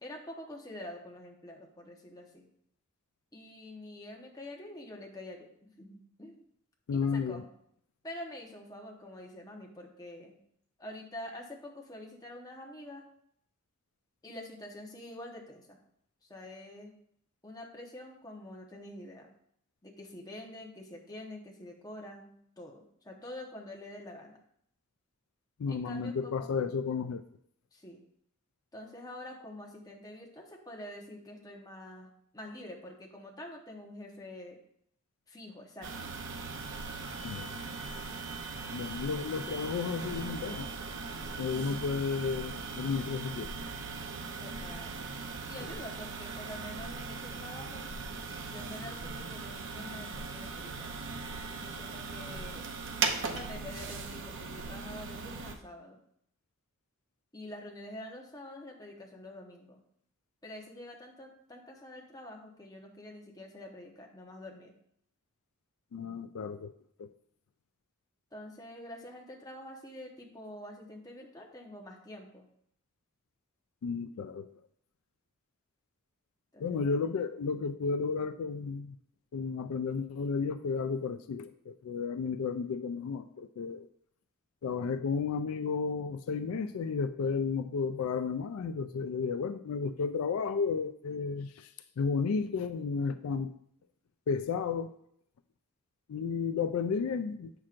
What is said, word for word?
Era poco considerado con los empleados, por decirlo así. Y ni él me caía bien, ni yo le caía bien. Y me Mm, sacó. Pero me hizo un favor, como dice mami, porque ahorita, hace poco fui a visitar a unas amigas y la situación sigue igual de tensa. O sea, es una presión como no tenéis idea. De que si venden, que si atienden, que si decoran, todo. O sea, todo cuando él le dé la gana. En cambio, Normalmente pasa como, eso con los jefes. sí. Entonces ahora como asistente virtual se podría decir que estoy más, más libre, porque como tal no tengo un jefe fijo, exacto. Ya. Bueno, los, los trabajos así son buenos. Eh, Uno puede administrar su tiempo. Exacto. Y es verdad, porque por lo menos en este trabajo yo me da cuenta que yo no tengo de manera fija. Yo tengo que atender el tipo que yo trabajaba de lunes a sábado. Y las reuniones eran los sábados y la predicación los domingos. Pero a veces llega tan, tan, tan cansada del trabajo que yo no quería ni siquiera salir a predicar, nada más dormir. Ah, claro, perfecto. Entonces, gracias a este trabajo así de tipo asistente virtual, tengo más tiempo. Mm, claro, claro. Bueno, Entonces, yo lo que, lo que pude lograr con, con aprender mueblería fue algo parecido, que fue administrar mi tiempo mejor, porque trabajé con un amigo seis meses y después él no pudo pagarme más, entonces yo dije, bueno, me gustó el trabajo, eh, es bonito, no es tan pesado, y lo aprendí bien.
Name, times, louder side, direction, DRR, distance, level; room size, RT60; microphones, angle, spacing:
voice 1, 0.0-2.5 3.3-6.4 6.9-7.5 8.0-10.4 10.8-13.0 14.2-15.8 16.2-16.9 17.4-19.3 19.8-24.4 25.7-26.6 27.7-28.0 28.7-34.6 35.3-36.1 44.4-45.0 45.5-47.9 48.4-50.9 51.6-52.8 53.3-56.0 57.3-59.8 60.4-64.7 68.3-72.5 76.5-76.9, left 1 dB, 15° left, 0 dB, 1.0 m, -46 dB
voice 2, 6.9-7.4 25.6-27.2 37.2-37.5 38.7-40.7 41.4-43.5 65.9-66.7 67.0-67.1 73.8-74.5 76.6-78.9 79.3-83.9 84.6-91.7 92.0-93.5 94.3-94.9 96.1-97.5, left 5 dB, 75° left, 10 dB, 0.3 m, -33 dB
sound 1, 35.8-55.5, right 4 dB, 60° right, 0.7 m, -39 dB
7.4 x 5.9 x 2.5 m, 0.67 s
head